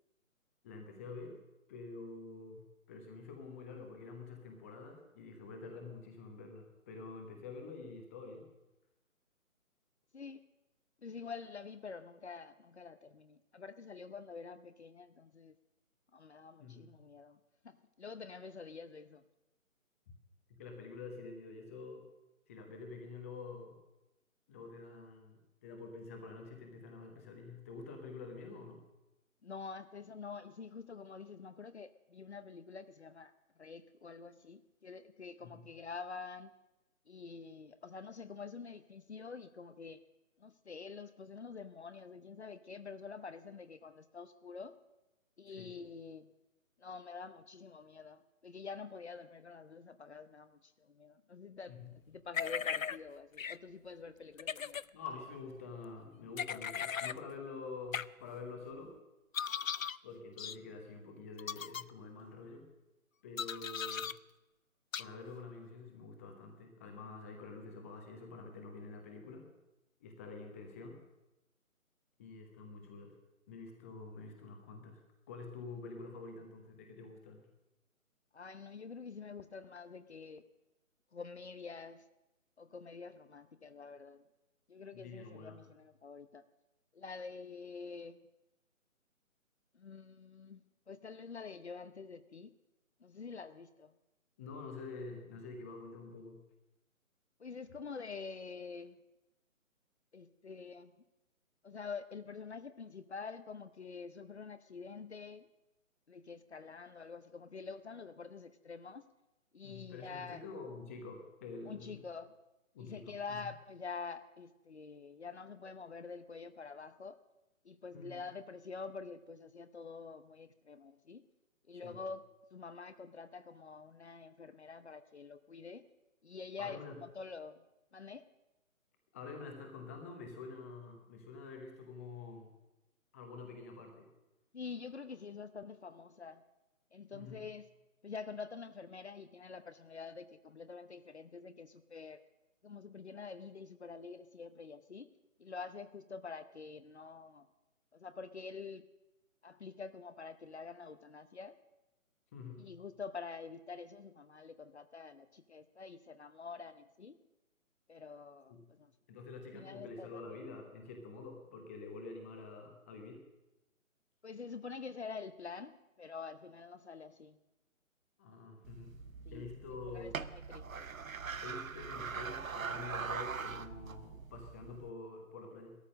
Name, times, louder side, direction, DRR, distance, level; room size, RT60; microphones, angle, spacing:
voice 1, 0.6-1.4 1.7-8.5 16.6-16.9 20.5-22.0 22.5-23.7 24.5-28.8 35.4-35.6 45.5-45.7 51.7-51.9 54.9-59.0 60.0-62.6 63.2-64.1 65.0-69.4 70.0-71.0 72.2-73.2 73.5-75.0 75.3-77.5 84.9-85.6 94.4-96.4 109.6-112.0 112.7-113.5 117.9-118.2 121.8-122.0 126.6-127.0 129.1-132.5 133.1-134.1 137.1-137.4 152.3-152.7 158.5-158.6 159.1-163.2 168.2-168.9 169.3-170.1 171.4-175.8, left 4 dB, 10° left, 4 dB, 1.0 m, -47 dB
voice 2, 11.0-15.6 16.1-19.2 29.4-36.5 37.1-40.0 40.4-44.7 45.4-46.3 46.8-51.8 52.1-54.8 78.3-80.5 81.1-82.0 82.6-84.2 84.7-86.4 86.9-88.2 89.7-92.5 93.0-93.9 97.4-99.0 100.1-100.9 101.6-105.5 106.1-109.1 109.5-110.4 111.7-112.3 112.8-117.2 117.6-121.2 121.7-122.2 122.5-125.8 126.2-127.6 127.9-128.3 134.5-136.4 136.9-137.7 138.0-142.2 142.6-145.1 145.4-147.5 147.9-148.9 149.4-151.6 152.6-157.2 157.9-158.9 159.5-160.4 164.2-167.4 169.2-169.5 169.9-170.9, left 5 dB, 50° left, 11 dB, 0.9 m, -47 dB
sound 1, 52.3-53.0 53.4-53.6 54.4-54.8 56.4-57.2 57.9-58.0 59.3-60.0 60.4-60.6 61.4-61.8 63.4-64.1 64.9-65.0, left 7 dB, 75° left, 0.6 m, -37 dB
sound 2, 168.6-174.9, right 5 dB, 75° right, 0.9 m, -42 dB
16.5 x 13.5 x 6.3 m, 0.98 s
figure-of-eight pair, 150°, 41 cm